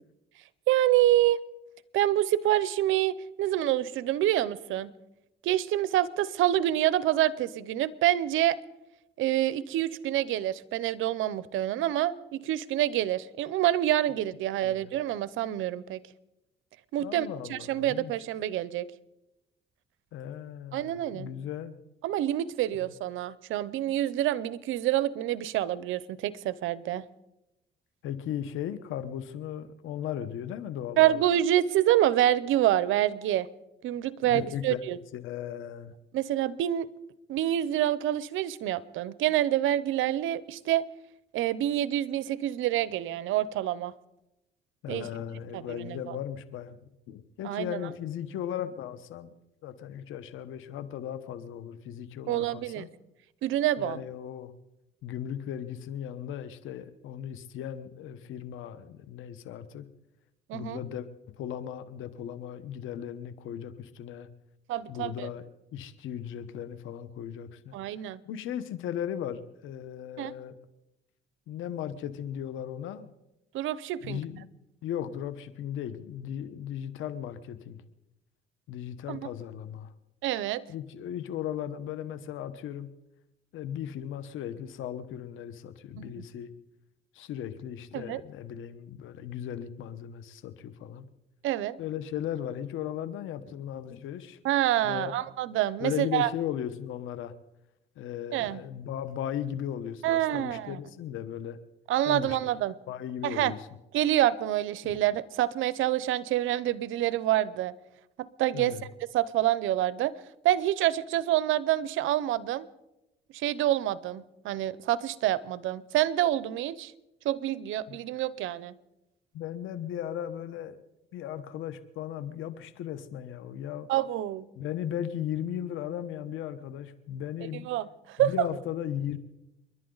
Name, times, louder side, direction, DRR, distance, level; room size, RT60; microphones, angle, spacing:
voice 1, 0.7-1.4 1.9-4.9 5.4-8.6 9.2-16.0 16.9-18.8 20.7-21.3 22.0-27.0 31.0-33.5 33.8-35.0 36.1-36.9 37.3-40.9 41.3-43.9 44.9-45.0 45.5-46.2 47.4-47.8 52.3-52.9 53.4-54.0 60.5-60.8 64.7-65.3 67.7-68.2 70.2-70.3 73.5-74.2 79.1-79.2 80.2-80.6 86.0-86.1 87.9-88.2 91.4-91.8 94.4-96.3 98.3-98.6 100.0-100.8 101.9-102.7 103.2-103.5 103.9-107.7 108.4-108.7 109.1-110.1 110.4-112.7 113.4-116.9 117.2-118.7 123.9-124.5 127.6-127.9 128.2-128.5, right 13 dB, 85° right, 18 dB, 0.7 m, -27 dB
voice 2, 14.6-14.9 17.0-18.1 20.1-21.8 22.8-22.9 28.0-31.1 34.2-35.9 44.8-46.8 47.1-49.3 49.6-52.9 53.8-54.5 55.0-59.8 60.5-61.1 61.4-64.3 64.9-67.7 68.2-70.6 71.5-73.1 74.0-74.5 74.8-77.8 78.7-79.9 80.7-82.9 83.5-86.5 87.1-91.1 91.8-94.4 94.8-95.1 95.8-97.3 98.0-101.6 102.0-102.4 102.9-103.7 104.8-105.0 108.5-108.9 117.9-118.0 119.3-120.8 121.1-123.9 124.5-127.7 128.2-129.2, left 10 dB, 90° left, 12 dB, 1.2 m, -37 dB
29.5 x 11.0 x 4.0 m, 0.92 s
cardioid pair, 90°, 20 cm